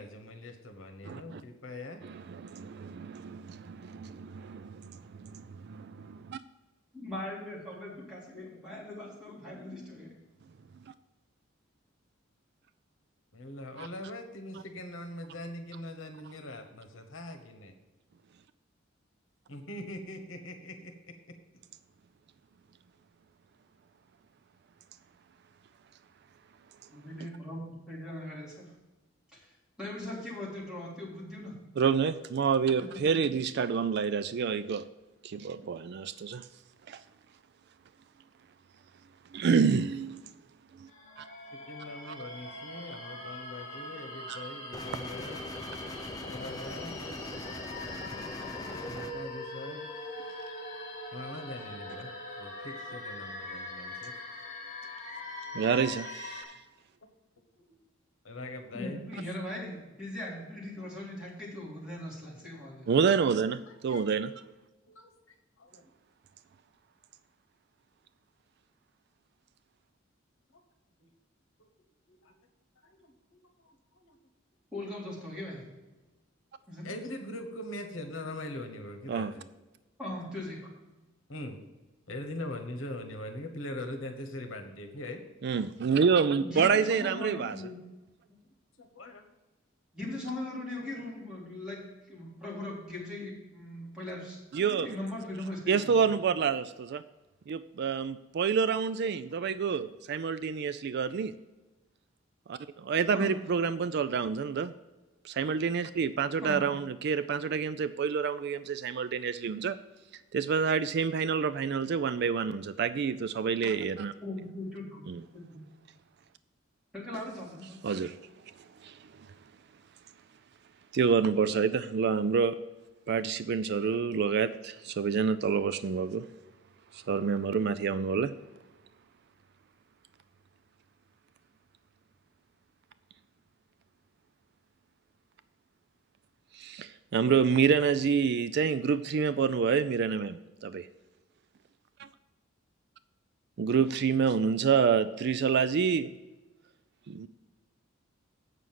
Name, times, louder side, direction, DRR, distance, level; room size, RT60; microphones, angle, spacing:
voice 1, 0.0-2.1 13.3-17.7 19.5-20.9 41.5-45.4 46.3-47.0 48.8-49.9 51.1-52.1 52.4-54.1 57.7-57.8 58.2-59.3 63.7-64.0 64.9-65.1 65.6-65.8 70.5-70.6 71.0-71.1 72.1-72.3 72.8-73.5 73.9-74.1 76.8-79.4 81.3-81.6 82.1-85.2 88.8-89.2, left 1 dB, 75° left, 5 dB, 1.2 m, -42 dB
voice 2, 1.0-1.4 2.0-6.4 13.8-13.9 31.8-34.8 35.2-36.5 36.9-37.0 39.3-40.2 40.8-40.9 41.2-41.3 44.3-44.4 47.0-47.5 55.5-56.4 62.9-64.4 79.1-79.3 85.4-87.6 94.5-94.9 95.7-97.0 97.5-101.3 102.5-104.7 105.2-109.8 110.3-114.1 115.1-115.2 117.8-118.2 118.8-119.0 120.9-122.6 123.1-126.3 126.9-128.3 136.5-140.9 143.6-146.1 147.1-147.3, right 6 dB, 55° right, 13 dB, 0.4 m, -28 dB
voice 3, 6.9-10.1 26.9-28.7 29.3-29.5 29.8-31.6 32.9-33.2 58.7-63.0 74.7-75.6 76.7-77.0 80.0-80.7 86.4-87.8 89.9-91.8 92.1-96.2 103.1-103.3 106.4-106.6 114.2-115.1 115.3-115.6 116.9-117.8, left 1 dB, 5° right, -6 dB, 3.5 m, -40 dB
sound 1, 40.9-56.4, left 2 dB, 40° left, 3.7 m, -42 dB
sound 2, 44.7-49.1, left 2 dB, 20° left, 0.6 m, -41 dB
8.2 x 6.3 x 7.4 m, 1.1 s
head